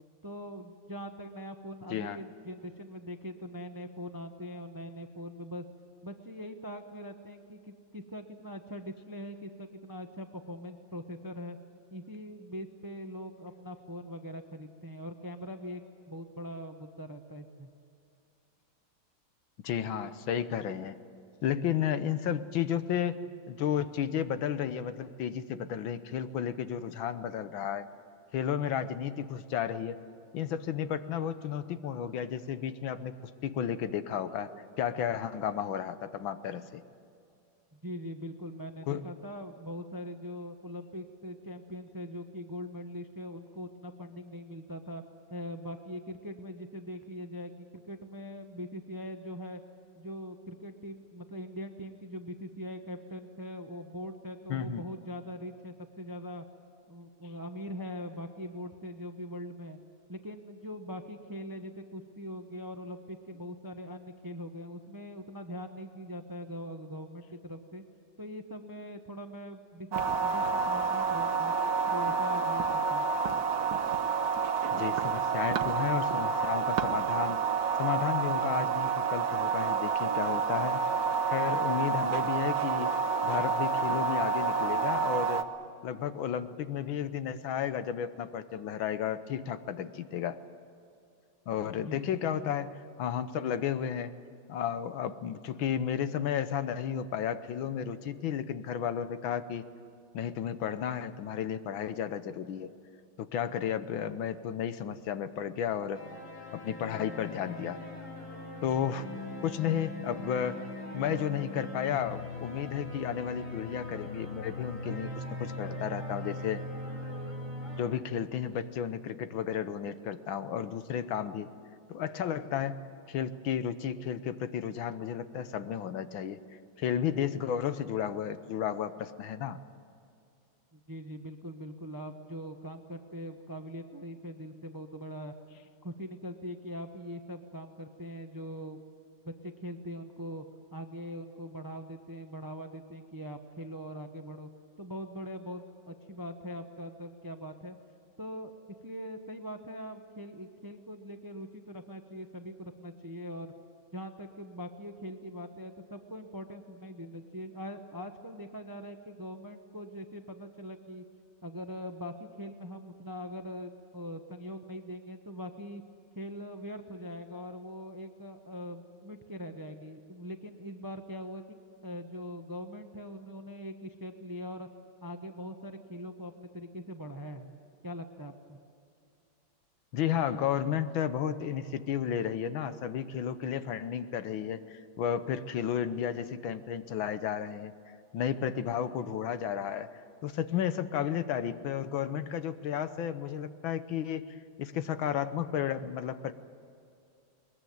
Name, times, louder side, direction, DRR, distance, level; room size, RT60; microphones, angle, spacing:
voice 1, 0.2-5.6 6.0-11.6 11.9-17.7 37.7-45.0 45.3-49.6 50.0-56.4 56.9-59.8 60.1-67.8 68.2-71.5 71.9-73.1 91.6-92.5 130.7-135.3 135.8-138.8 139.2-140.4 140.7-144.5 144.8-147.8 148.2-148.5 148.8-153.5 153.9-161.0 161.4-165.8 166.1-171.6 171.8-174.7 175.0-177.5 177.8-178.6, equal, 20° right, 6 dB, 0.5 m, -42 dB
voice 2, 19.6-21.0 21.4-23.2 23.5-27.9 28.3-30.0 30.3-33.1 33.4-34.5 34.8-36.8 38.9-39.0 54.5-54.8 57.2-57.3 74.7-77.5 77.8-80.8 81.3-82.9 83.2-85.5 85.8-90.4 91.5-94.1 94.5-99.7 100.1-102.7 103.2-106.0 106.5-107.8 108.6-109.0 109.4-110.6 110.9-116.6 117.8-121.5 121.9-122.8 123.1-126.4 126.8-129.6 179.9-187.7 188.1-189.9 190.2-194.3 194.6-196.3, left 9 dB, 80° left, 12 dB, 1.7 m, -33 dB
sound 1, 69.9-85.4, right 5 dB, 60° right, 1.3 m, -29 dB
sound 2, 105.9-117.8, left 2 dB, 35° left, 5.6 m, -40 dB
21.5 x 21.0 x 9.4 m, 2.5 s
omnidirectional pair, 2.1 m